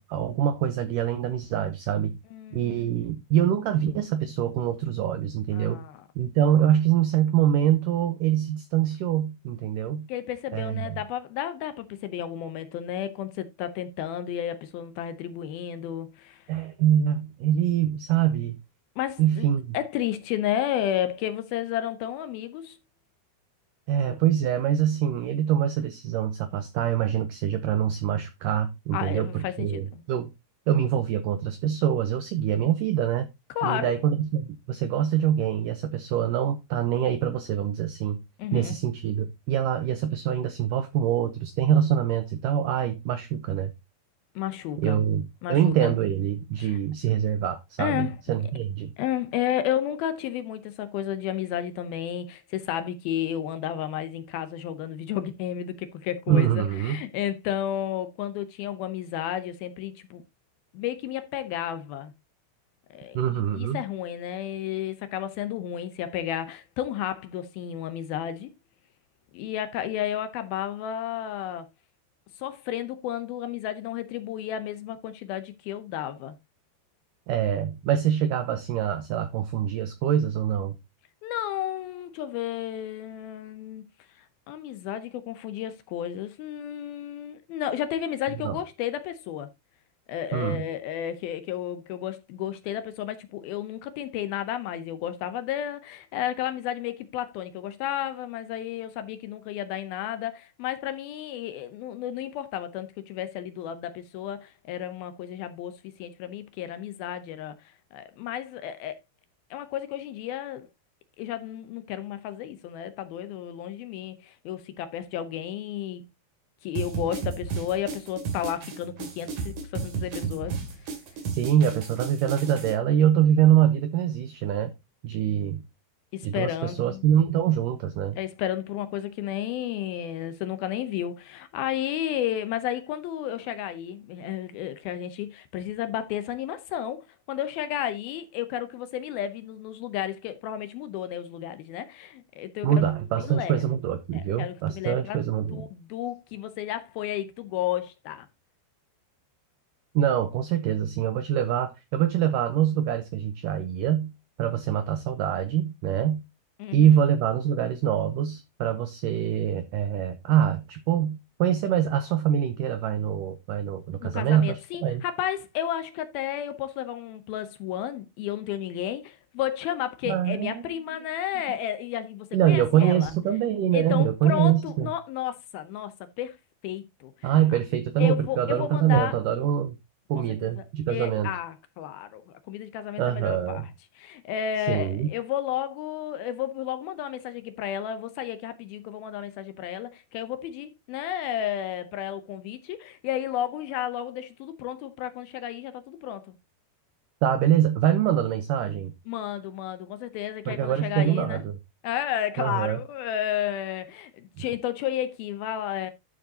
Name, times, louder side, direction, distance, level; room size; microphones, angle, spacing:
voice 1, 0.0-2.2 2.5-5.8 6.2-10.1 10.5-11.0 16.5-18.6 19.2-19.8 23.9-30.3 30.7-33.3 33.6-38.2 38.5-43.7 44.8-48.9 56.3-57.0 63.1-63.8 77.3-80.8 88.4-88.6 90.3-90.7 121.2-124.7 125.0-125.6 126.2-128.2 142.6-145.7 150.0-154.1 154.4-156.2 156.7-165.0 170.1-170.7 172.3-174.9 177.2-179.8 180.1-181.3 183.0-183.7 184.7-185.1 197.2-198.9 200.5-201.5 202.4-202.8 204.4-204.5, right 10 dB, 85° right, 1.9 m, -24 dB
voice 2, 2.3-2.9 5.5-6.0 10.1-16.4 19.0-19.5 19.7-22.8 24.1-24.2 28.9-30.0 33.6-33.9 38.4-38.8 44.4-45.0 45.4-45.9 46.6-46.8 47.8-48.1 49.0-60.2 60.7-62.1 62.9-68.5 69.3-71.7 72.4-76.4 81.2-83.8 84.2-89.5 90.1-107.5 107.9-109.0 109.5-110.7 111.2-116.1 116.6-120.6 126.1-127.0 128.2-142.8 143.2-143.6 144.1-145.2 145.5-148.3 156.6-156.9 164.0-173.1 173.7-176.4 176.6-177.3 178.0-179.1 180.1-182.2 182.5-183.7 184.0-196.2 199.1-201.4 201.8-205.9, left 11 dB, 75° left, 2.4 m, -32 dB
sound 1, 116.8-122.7, right 5 dB, 55° right, 3.6 m, -33 dB
12.0 x 7.3 x 2.8 m
omnidirectional pair, 4.9 m